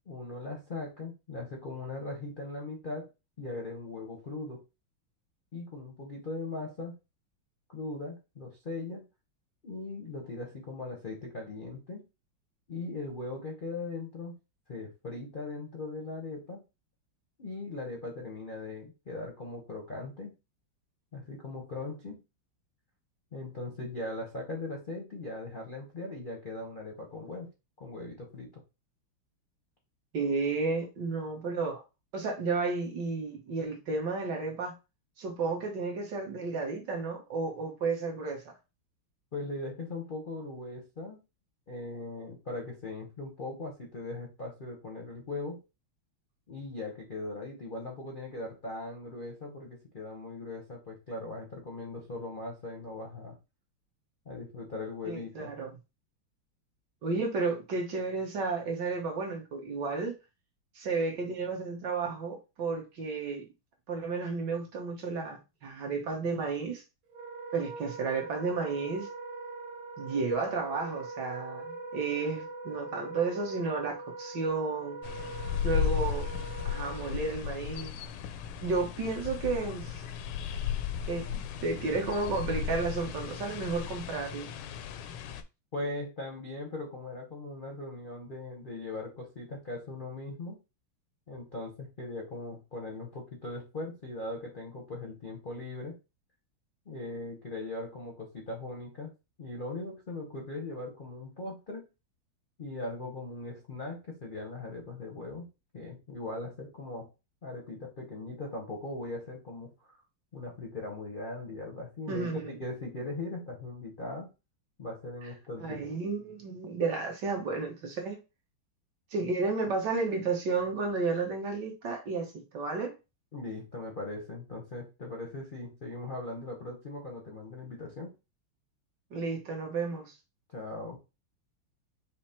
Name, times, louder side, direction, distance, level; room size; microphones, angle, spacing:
voice 1, 0.1-3.1 3.4-4.6 5.5-6.9 7.7-9.1 9.6-12.0 12.7-14.4 14.7-16.6 17.4-20.3 21.1-22.2 23.3-27.5 27.8-28.5 39.3-41.2 41.7-45.6 46.5-53.4 54.3-55.5 85.7-90.6 91.3-96.0 96.9-99.1 99.4-101.9 102.6-105.5 105.7-107.1 107.4-110.0 110.3-114.3 114.8-115.9 123.3-128.1 130.5-131.0, left 2 dB, 45° left, 0.6 m, -39 dB
voice 2, 30.1-31.8 32.1-34.7 35.2-38.5 55.0-55.8 57.0-60.2 60.7-63.5 63.9-66.8 67.5-69.1 70.0-75.0 75.6-76.3 76.6-77.9 78.6-80.0 81.1-84.5 112.1-112.5 115.6-118.2 119.1-122.9 129.1-130.1, right 4 dB, 60° right, 1.5 m, -32 dB
Wind instrument woodwind instrument, 67.1-77.2, right 3 dB, 75° right, 1.9 m, -42 dB
sound 1, 75.0-85.4, left 8 dB, 80° left, 1.4 m, -35 dB
5.9 x 2.0 x 4.3 m
omnidirectional pair, 2.3 m